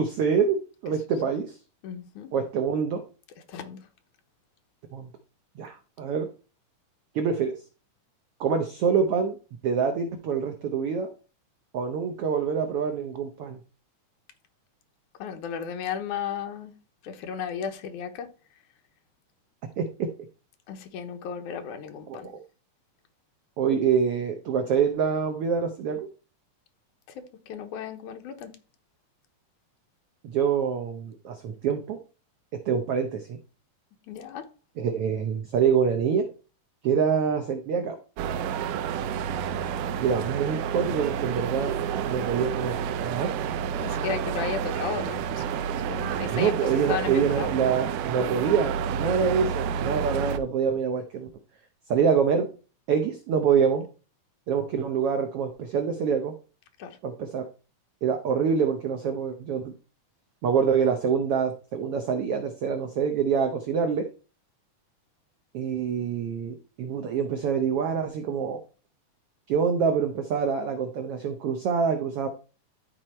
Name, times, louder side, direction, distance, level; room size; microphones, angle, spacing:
voice 1, 0.0-1.6 2.3-3.0 4.9-5.1 5.6-6.3 7.1-7.5 8.4-9.4 9.6-11.1 11.7-13.6 19.8-20.1 22.1-22.3 23.6-26.1 30.2-32.0 32.7-33.4 34.8-36.3 36.8-38.0 40.0-41.7 42.1-43.3 46.3-51.3 51.9-52.5 52.9-53.9 54.5-56.3 57.0-57.5 58.0-59.7 60.4-64.1 65.5-68.6 69.5-72.3, right 6 dB, 70° right, 1.4 m, -26 dB
voice 2, 1.8-2.3 3.5-3.8 15.2-16.7 17.0-18.3 20.7-22.3 27.1-28.6 34.1-34.5 43.8-46.5 46.9-47.5 56.8-57.0, left 7 dB, 75° left, 2.5 m, -34 dB
sound 1, 38.2-50.4, right 8 dB, 85° right, 2.4 m, -30 dB
12.5 x 4.7 x 4.4 m
omnidirectional pair, 3.7 m